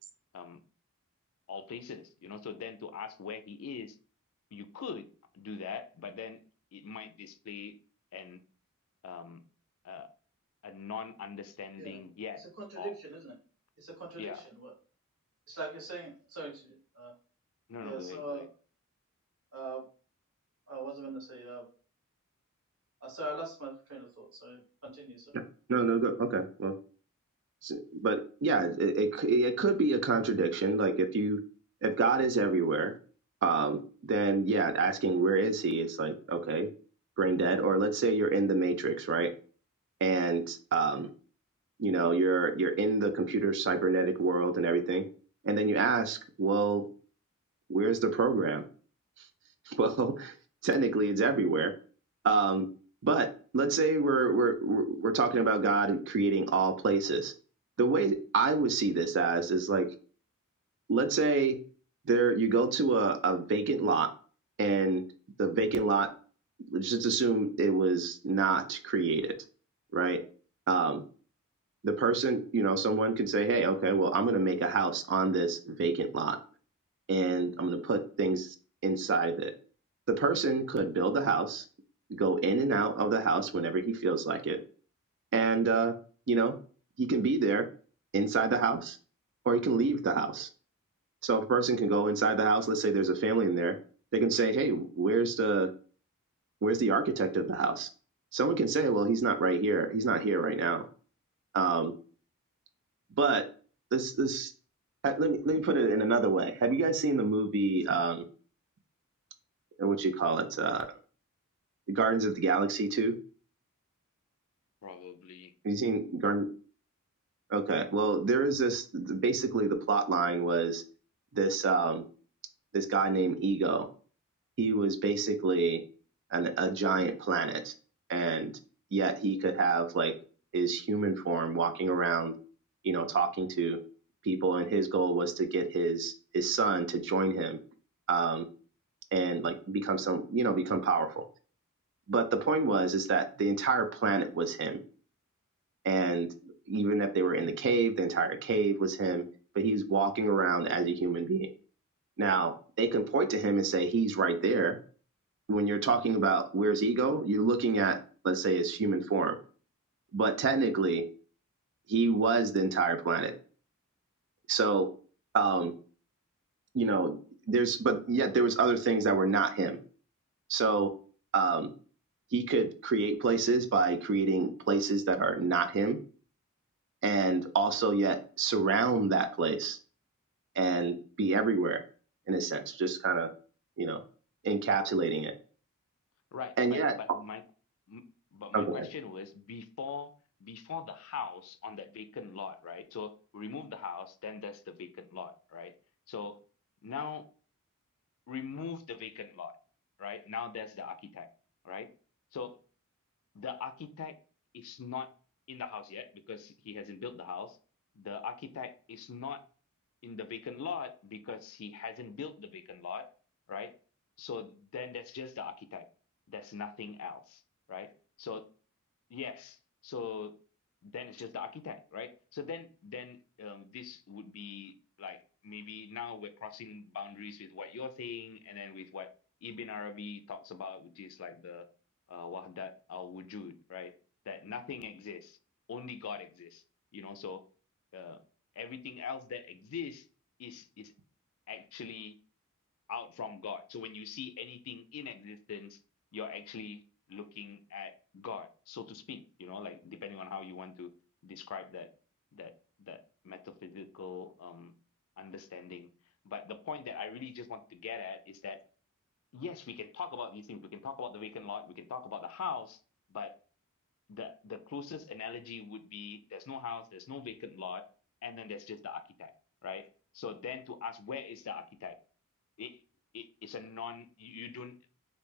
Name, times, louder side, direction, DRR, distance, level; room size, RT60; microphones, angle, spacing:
voice 1, 1.5-3.9 4.5-5.1 5.3-6.4 6.7-7.7 8.1-8.4 9.0-9.4 9.8-10.1 10.6-12.4 12.8-12.9 14.2-14.4 17.7-18.5 114.8-115.5 186.3-187.4 187.9-188.0 188.3-190.1 190.4-195.7 196.1-196.4 196.8-197.2 198.3-199.5 200.0-201.3 201.6-201.9 202.3-202.6 203.3-204.1 204.5-205.1 205.5-207.6 208.0-209.4 210.0-213.1 213.5-213.7 214.2-215.8 216.3-217.4 217.7-217.9 218.2-218.4 219.1-219.6 219.8-220.3 220.8-229.1 229.4-231.7 232.1-233.9 234.3-235.4 235.7-236.6 236.9-237.4 237.9-238.2 238.6-240.0 240.4-240.9 241.5-242.1 242.9-245.8 246.1-246.8 247.1-250.9 251.2-251.9 252.3-252.5 252.8-254.7 255.2-255.9 256.2-258.6 259.3-262.8 263.1-263.3 264.1-267.8 268.2-269.3 269.6-269.9 270.1-272.0 272.6-272.8 273.1-274.9, left 6 dB, 70° left, 11 dB, 0.4 m, -42 dB
voice 2, 12.3-13.3 13.8-14.7 15.5-17.1 17.8-18.5 19.5-19.8 20.7-21.7 23.0-25.3, right 2 dB, 75° right, 0 dB, 1.1 m, -42 dB
voice 3, 25.7-26.7 27.6-31.4 31.8-32.9 33.4-36.7 37.2-39.3 40.0-41.1 41.8-45.0 45.4-46.8 47.7-48.7 49.7-50.3 50.6-51.7 52.2-52.7 53.0-53.3 53.5-57.3 57.8-59.9 60.9-61.6 62.1-64.1 64.6-65.0 65.4-66.1 66.7-69.3 69.9-70.2 70.7-71.0 71.8-76.4 77.1-78.5 78.8-79.5 80.1-81.6 82.1-84.6 85.3-85.9 86.3-86.5 87.0-87.7 88.1-89.0 89.5-90.5 91.2-93.8 94.1-95.7 96.6-97.9 98.3-100.9 101.5-101.9 103.2-103.4 103.9-104.5 105.0-108.2 109.8-110.9 111.9-113.2 115.6-116.5 117.5-120.8 121.3-122.0 122.7-123.9 124.6-125.8 126.3-127.7 128.1-128.5 128.9-130.1 130.5-132.3 132.8-133.8 134.2-137.6 138.1-138.5 139.1-141.2 142.1-144.8 145.8-149.2 149.5-151.5 152.2-154.8 155.5-158.0 158.2-159.4 160.1-161.0 161.9-163.3 164.5-164.9 165.3-165.7 166.7-167.1 167.5-169.8 170.5-170.9 171.3-171.7 172.3-176.0 177.0-179.8 180.6-181.8 182.3-183.3 183.8-184.0 184.4-185.3 186.6-186.9 188.5-188.9, right 4 dB, 55° right, 8 dB, 0.4 m, -27 dB
3.1 x 2.6 x 3.3 m, 0.39 s
head